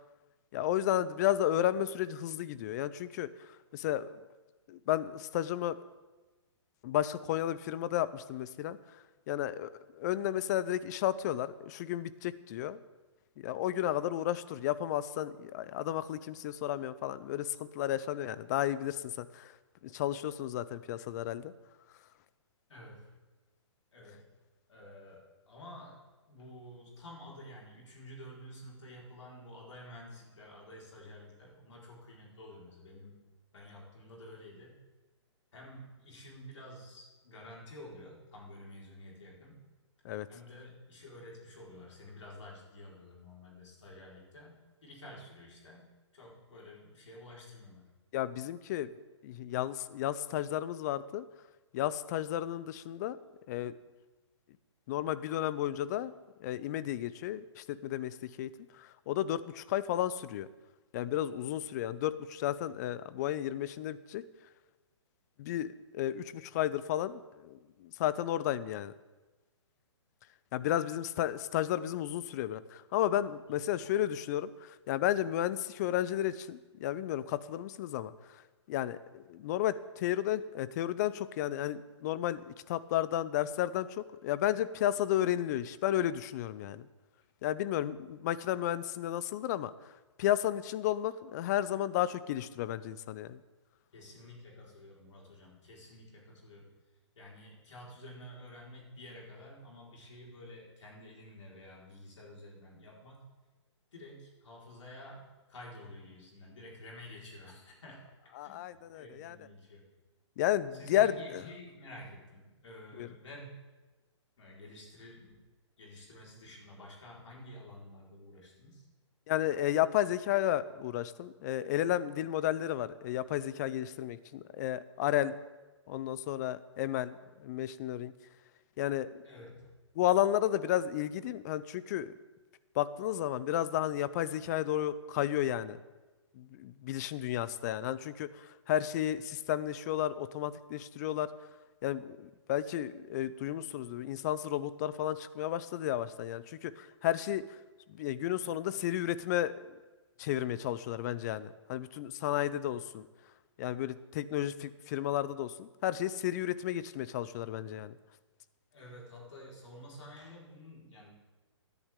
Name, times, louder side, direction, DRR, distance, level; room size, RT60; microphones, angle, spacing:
voice 1, 0.5-3.3 3.7-4.1 4.7-5.8 6.8-8.8 9.3-9.7 9.9-12.8 13.4-19.5 19.8-21.5 40.0-40.3 48.1-48.9 49.2-51.2 51.7-53.2 53.5-53.7 54.9-56.1 56.4-58.5 58.8-60.5 60.9-64.2 65.4-65.7 65.9-68.9 70.5-78.4 78.7-86.9 87.4-89.7 90.2-93.4 108.4-109.3 110.4-111.4 113.0-113.1 119.3-125.4 125.9-128.1 128.8-129.2 130.0-132.1 132.8-135.8 136.3-141.3 141.8-147.6 147.9-149.8 150.2-153.1 153.6-158.0, left 12 dB, 35° left, 17 dB, 0.5 m, -32 dB
voice 2, 22.7-23.1 23.9-24.3 24.7-26.0 26.3-33.2 33.5-34.8 35.5-39.6 40.3-45.9 46.1-47.9 73.5-73.6 93.9-96.7 97.1-103.2 103.9-108.0 108.4-108.6 108.9-109.9 110.7-113.6 114.4-115.4 115.8-118.8 129.2-129.7 158.7-161.1, left 1 dB, 75° left, -3 dB, 4.5 m, -50 dB
17.0 x 10.5 x 3.7 m, 1.2 s
hypercardioid pair, 140°, 16 cm